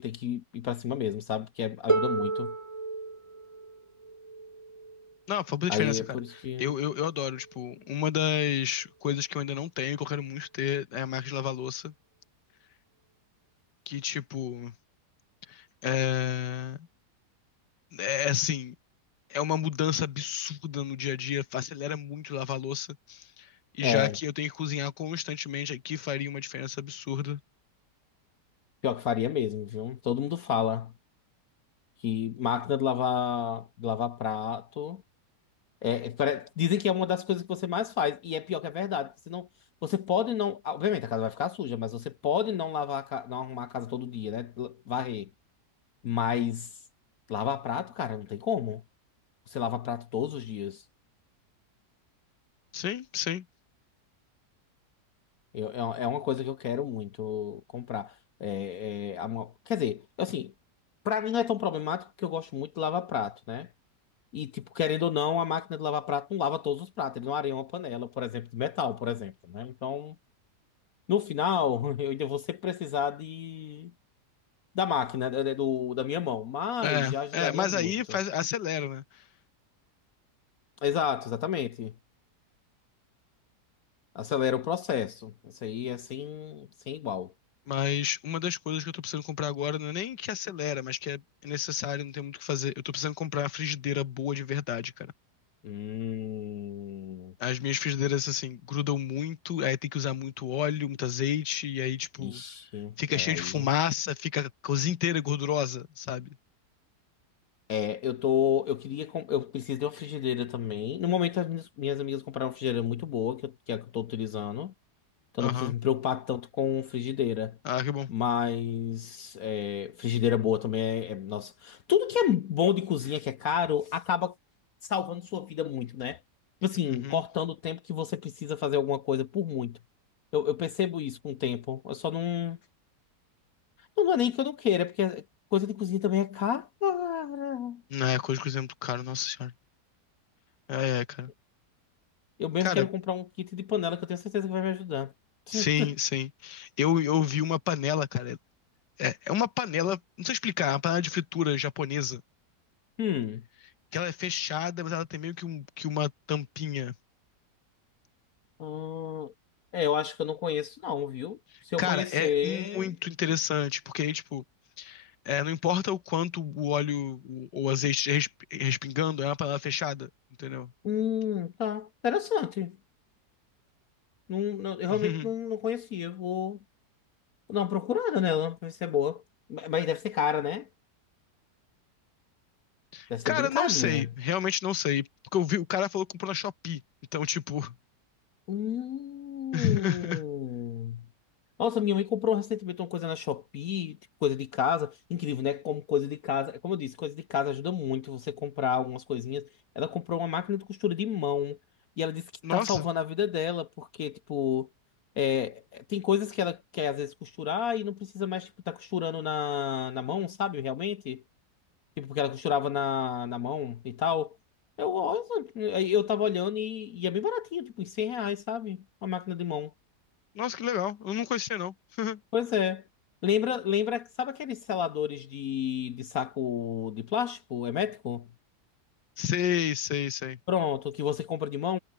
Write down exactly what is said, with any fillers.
tem que ir pra cima mesmo, sabe? Porque ajuda muito. Não, foi por diferença, é cara. Que... Eu, eu, eu adoro, tipo, uma das coisas que eu ainda não tenho, que eu quero muito ter, é a máquina de lavar louça. Que, tipo... É... É assim... É uma mudança absurda no dia a dia, acelera muito lavar louça. E é. já que eu tenho que cozinhar constantemente aqui, faria uma diferença absurda. Pior que faria mesmo, viu? Todo mundo fala que máquina de lavar, de lavar prato... É, é, dizem que é uma das coisas que você mais faz. E é pior que é verdade. Você, não, você pode não... Obviamente a casa vai ficar suja, mas você pode não lavar, não arrumar a casa todo dia, né? Varrer. Mas lavar prato, cara, não tem como. Você lava prato todos os dias. Sim, sim. Eu, é uma coisa que eu quero muito comprar. É, é, uma, quer dizer, assim, pra mim não é tão problemático porque eu gosto muito de lavar prato, né? E, tipo, querendo ou não, a máquina de lavar prato não lava todos os pratos. Ele não areia uma panela, por exemplo, de metal, por exemplo, né? Então, no final, eu ainda vou sempre precisar de... da máquina, do, da minha mão. Mas é, já é, mas aí muito. Faz, acelera, né? Exato, exatamente. Acelera o processo. Isso aí é sem, sem igual. Mas uma das coisas que eu tô precisando comprar agora não é nem que acelera, mas que é necessário, não tem muito o que fazer. Eu tô precisando comprar uma frigideira boa de verdade, cara. Hum... As minhas frigideiras, assim, grudam muito, aí tem que usar muito óleo, muito azeite, e aí, tipo, Ixi, fica é cheio aí. de fumaça, fica a cozinha inteira gordurosa, sabe? É, eu tô. Eu queria. Eu preciso de uma frigideira também. No momento, as minhas, minhas amigas compraram uma frigideira muito boa, que, eu, que é a que eu tô utilizando. Então não uhum. preciso me preocupar tanto com frigideira. Ah, que bom. Mas é, frigideira boa também é, é... Nossa. Tudo que é bom de cozinha, que é caro, acaba salvando sua vida muito, né? Assim, uhum. cortando o tempo que você precisa fazer alguma coisa por muito. Eu, eu percebo isso com o tempo. Eu só não... Não é nem que eu não queira, porque coisa de cozinha também é cara. Não, é coisa de cozinha muito caro, nossa senhora. É, é, cara. Eu mesmo cara, quero comprar um kit de panela que eu tenho certeza que vai me ajudar. Sim, sim. Eu, eu vi uma panela, cara. É, é uma panela, não sei explicar, é uma panela de fritura japonesa. Hum. Que ela é fechada, mas ela tem meio que, um, que uma tampinha. Hum, é, eu acho que eu não conheço não, viu? Se eu cara, conhecer... é muito interessante, porque aí, tipo, é, não importa o quanto o óleo ou o azeite esteja respingando, é uma panela fechada, entendeu? Hum, tá. Interessante. Não, não, eu realmente não, não conhecia. Vou, vou dar uma procurada nela, pra ver se é boa. Mas deve ser cara, né? Deve ser cara, não sei. Realmente não sei. Porque eu vi, o cara falou que comprou na Shopee. Então, tipo... Hum... Nossa, minha mãe comprou recentemente uma coisa na Shopee, tipo, coisa de casa. Incrível, né? Como coisa de casa. Como eu disse, coisa de casa ajuda muito você comprar algumas coisinhas. Ela comprou uma máquina de costura de mão. E ela disse que tá Nossa. salvando a vida dela, porque, tipo, é, tem coisas que ela quer, às vezes, costurar e não precisa mais, tipo, tá costurando na, na mão, sabe? Realmente. Tipo, porque ela costurava na, na mão e tal. Eu, eu tava olhando e, e é bem baratinho, tipo, em cem reais, sabe? Uma máquina de mão. Nossa, que legal. Eu não conhecia, não. Pois é. Lembra, lembra, sabe aqueles seladores de, de saco de plástico hermético? Sei, sei, sei. Pronto, que você compra de mão.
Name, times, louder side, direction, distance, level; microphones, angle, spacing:
voice 1, 0.0-2.5 5.7-6.7 23.8-24.2 28.8-30.9 32.0-35.0 35.8-39.5 39.8-45.3 46.0-46.7 47.3-48.8 49.5-50.8 55.5-58.1 58.4-60.5 61.0-63.7 64.3-70.1 71.1-73.9 74.7-78.2 80.8-81.9 84.1-87.3 95.6-97.3 102.2-103.6 107.7-114.7 115.3-117.6 118.1-124.3 124.8-126.2 126.6-129.8 130.3-132.6 134.0-135.2 135.5-137.8 142.4-145.1 145.5-145.9 153.0-153.4 158.6-159.3 159.7-161.4 161.6-162.9 170.8-172.8 174.3-176.6 177.5-179.2 179.5-180.7 183.1-184.1 188.5-191.0 191.6-199.5 199.8-201.6 202.0-204.7 205.2-211.2 212.0-214.4 214.8-219.7 222.3-222.8 223.2-228.3 230.5-231.8, left 9 dB, 65° left, 1.2 m, -30 dB
Harp, 1.9-7.7 8.7-8.8, right 3 dB, 20° right, 1.0 m, -34 dB
voice 2, 5.3-6.2 6.6-11.9 13.9-14.7 15.5-16.9 17.9-18.7 19.3-23.5 23.7-27.4 52.7-53.4 76.8-79.2 87.7-95.1 97.4-102.4 103.0-106.4 115.4-115.7 117.6-118.1 126.9-127.2 137.9-139.5 140.7-141.3 142.6-142.9 145.5-148.4 149.0-152.2 153.9-156.9 161.8-164.4 164.8-170.1 170.4-170.7 174.9-175.3 182.9-186.8 187.1-187.7 189.5-190.2 202.4-202.8 220.3-222.2 229.2-230.4, left 10 dB, 85° left, 1.7 m, -30 dB
omnidirectional pair, 1.8 m